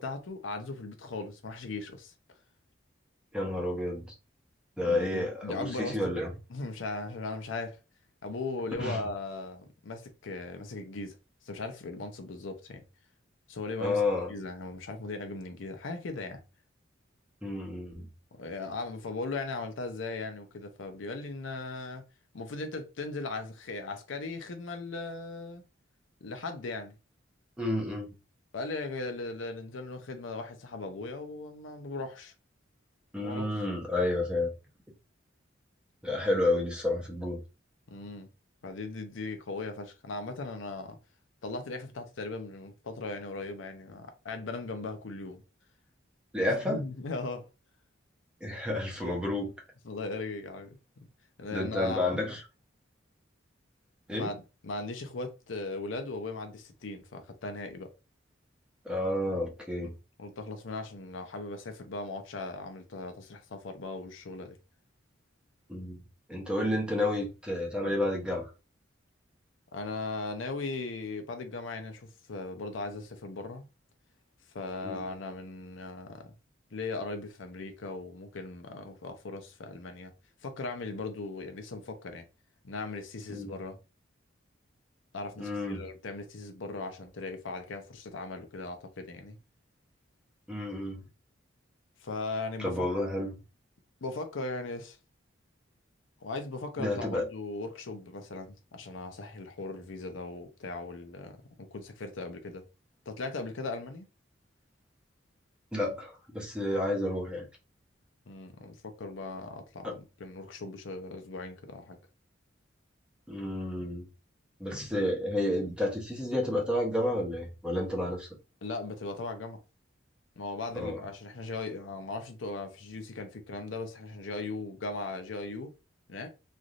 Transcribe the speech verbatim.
بتاعته قعدته في البيت خالص، ما راحش جيش اصلا. يا نهار ابيض. ده ايه، دي ابو اكبر سيسي ولا ايه؟ مصداقية. مش عارف، انا مش عارف. ابوه لواء ماسك ماسك الجيزه، بس مش عارف ايه المنصب بالظبط يعني. بس هو لواء ماسك اه. الجيزه يعني، هو مش عارف مدير اجي من الجيزه حاجه كده يعني. امم. يعني فبقول له يعني عملتها ازاي يعني وكده، فبيقول لي ان المفروض انت بتنزل عس- عسكري خدمه ل- لحد يعني. امم. فقال لي ل- ل- ننزل له خدمه لواحد صاحب ابويا وما بروحش وخلاص. امم. ايوه فاهم. لا حلو قوي دي الصراحه في الجون. امم فدي دي, دي قوية فشخ. انا عامة انا طلعت الإعفاء بتاعتي تقريبا من فترة يعني قريبة يعني، قاعد بنام جنبها كل يوم. لقافه. اه. الف مبروك. الله يرجع يعني. ده انت انا ما عندكش ايه؟ ما, ما عنديش اخوات آه، ولاد، وابويا معدي الستين، فاخدتها نهائي بقى. اه اوكي. قلت اخلص منها عشان لو حابب اسافر بقى ما اقعدش اعمل تصريح سفر بقى والشغلة دي. مم. انت قول لي انت ناوي ت- تعمل ايه بعد الجامعه؟ انا ناوي بعد الجامعة يعني اشوف آه، برضه عايز اسافر بره. مم. فأنا من آه، ليا قرايبي في أمريكا، وممكن أبقى فرص في ألمانيا. بفكر أعمل برضو يعني، لسه بفكر يعني إن أعمل السيسيس مم. بره. أعرف ناس مم. كتير بتعمل السيسيس بره عشان تلاقي بعد كده فرصة عمل وكده أعتقد يعني. مم. فيعني طب بفكر والله حلو. بفكر يعني لسه. وعايز بفكر ده أطلع هتبقى. برضو ورك شوب مثلا عشان أسهل حوار الفيزا ده وبتاع وال... وكنت سافرت قبل كده. أنت طلعت قبل كده ألمانيا؟ لا بس عايز اروح يعني. مم، بفكر بقى أطلع ممكن ورك شوب أسبوعين كده أو حاجة. مم. بس هي بتاعت الثيسيس دي هتبقى تبع الجامعة ولا ايه؟ ولا انت مع نفسك؟ لا، بتبقى تبع الجامعة. ما هو بعد ال... اه. عشان احنا جي اي، ما اعرفش انتوا في الجي يو سي كان في الكلام ده، بس احنا عشان جي اي يو جامعة جي اي يو هناك.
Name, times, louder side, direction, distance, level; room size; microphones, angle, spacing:
voice 1, 0.0-2.1 4.8-6.0 6.5-7.8 8.2-11.1 11.5-12.8 13.5-14.0 14.3-16.4 18.3-22.0 22.3-25.6 26.2-26.9 28.5-32.3 33.2-33.5 37.9-38.3 38.6-41.0 41.4-45.4 46.6-47.5 49.8-51.1 51.4-52.2 54.1-57.9 59.8-59.9 60.2-64.6 69.7-73.7 74.5-76.3 76.7-80.1 80.4-82.3 82.6-83.8 85.1-89.4 92.0-92.8 94.0-95.0 96.2-102.6 103.1-104.1 108.3-112.0 118.6-119.6 120.4-125.7 126.1-126.3, left 3 dB, 75° left, 0.6 m, -38 dB
voice 2, 3.3-4.1 4.8-6.3 8.8-9.0 13.8-14.3 17.4-18.1 27.6-28.1 33.1-34.5 36.0-37.4 46.3-46.8 48.4-49.5 51.5-52.4 54.1-54.3 58.8-59.9 65.7-66.0 66.3-68.5 74.8-75.0 83.3-83.5 85.4-85.8 90.5-91.0 92.6-93.4 96.8-97.3 105.7-107.5 109.8-110.0 113.3-114.1 114.6-118.3 120.7-121.0, left 1 dB, 5° right, 0.8 m, -30 dB
3.1 x 2.6 x 2.5 m
head